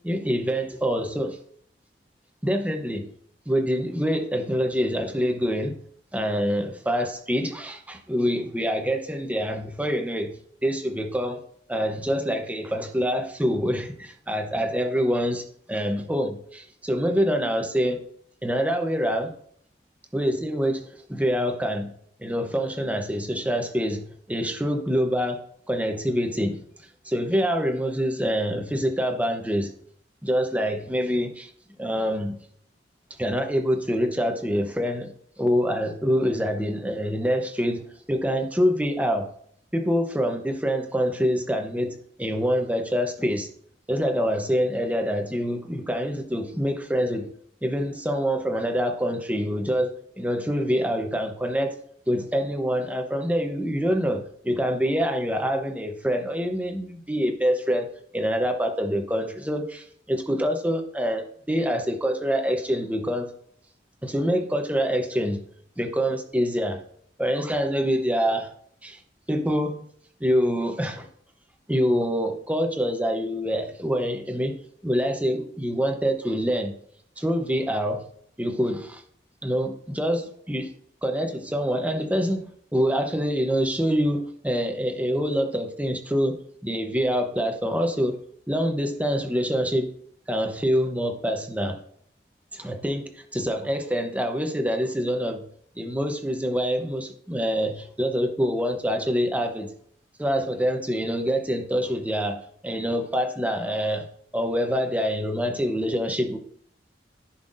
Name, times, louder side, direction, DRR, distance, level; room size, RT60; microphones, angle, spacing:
voice 1, 0.0-1.4 2.4-3.1 3.5-5.8 6.1-10.4 10.6-11.4 11.7-18.0 18.4-19.3 20.1-21.9 22.2-26.6 27.0-29.7 30.2-31.5 31.8-32.4 33.2-39.3 39.7-43.5 43.9-47.3 47.6-51.7 52.1-57.9 58.1-63.3 64.0-65.4 65.8-66.8 67.2-68.5 68.8-69.0 69.3-69.8 70.2-71.1 71.7-76.7 77.2-78.0 78.4-79.0 79.4-80.7 81.0-86.4 86.6-88.2 88.5-89.9 90.3-91.8 92.5-95.5 95.8-99.7 100.2-104.1 104.3-106.4, equal, 10° right, 4 dB, 0.8 m, -26 dB
14.5 x 5.6 x 2.6 m, 0.64 s
head